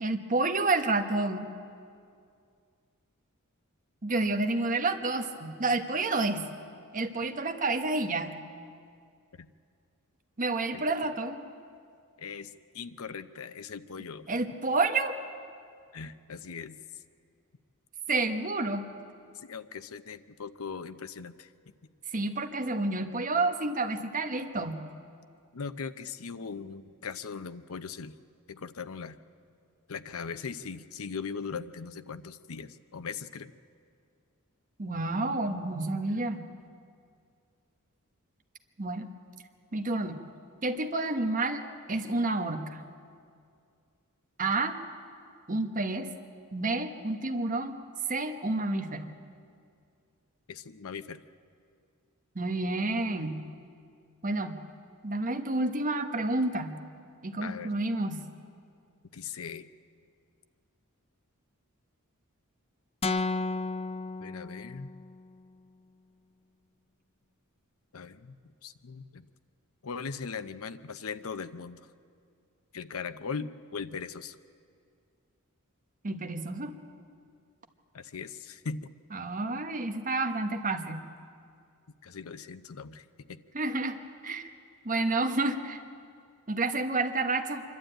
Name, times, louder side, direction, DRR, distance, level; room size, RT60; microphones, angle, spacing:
voice 1, 0.0-1.5 4.0-6.5 6.9-8.3 10.4-11.5 14.3-15.1 18.1-18.8 22.1-24.8 34.8-36.4 38.8-39.1 39.7-40.2 40.6-41.6 41.9-42.8 44.4-44.8 45.5-46.1 46.5-47.8 48.1-49.1 52.3-53.4 54.2-54.6 55.0-56.8 57.2-58.2 76.0-76.8 79.1-81.1 83.5-84.0 84.2-84.5 84.8-85.8 86.5-87.6, right 2 dB, 40° right, 5 dB, 1.2 m, -29 dB
voice 2, 10.7-11.1 12.2-14.3 15.9-16.8 19.3-21.5 25.5-28.1 28.5-29.2 29.9-33.5 50.5-51.2 57.4-57.7 59.1-59.7 64.2-64.9 67.9-68.4 68.6-69.3 69.8-71.8 72.7-74.4 77.9-78.9 82.0-83.4, left 5 dB, 75° left, 12 dB, 0.7 m, -39 dB
sound 1, 63.0-65.1, left 3 dB, 25° left, 0.5 m, -32 dB
25.0 x 12.0 x 9.0 m, 2.3 s
head